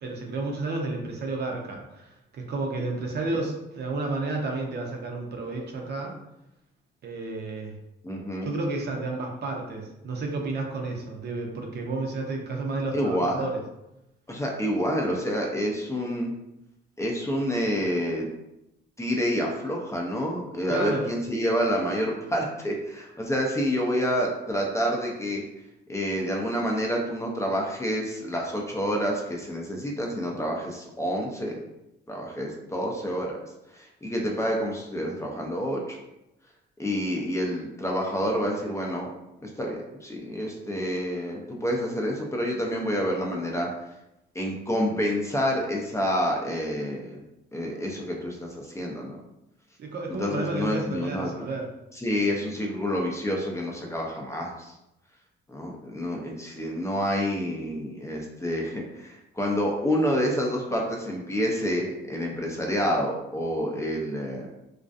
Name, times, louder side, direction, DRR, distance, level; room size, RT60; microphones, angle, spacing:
voice 1, 0.0-6.2 7.0-7.8 8.4-13.5 20.7-21.1 49.8-51.7, right 3 dB, 55° right, 1 dB, 0.5 m, -31 dB
voice 2, 8.0-8.5 12.9-13.5 14.3-16.3 17.0-18.3 19.0-25.4 25.9-31.6 32.1-33.4 33.7-36.0 36.8-39.1 39.4-43.7 44.3-47.2 47.5-49.2 50.1-51.3 51.9-54.7 55.5-64.5, equal, 15° left, -1 dB, 0.4 m, -28 dB
2.4 x 2.2 x 2.5 m, 0.89 s
cardioid pair, 90°, 20 cm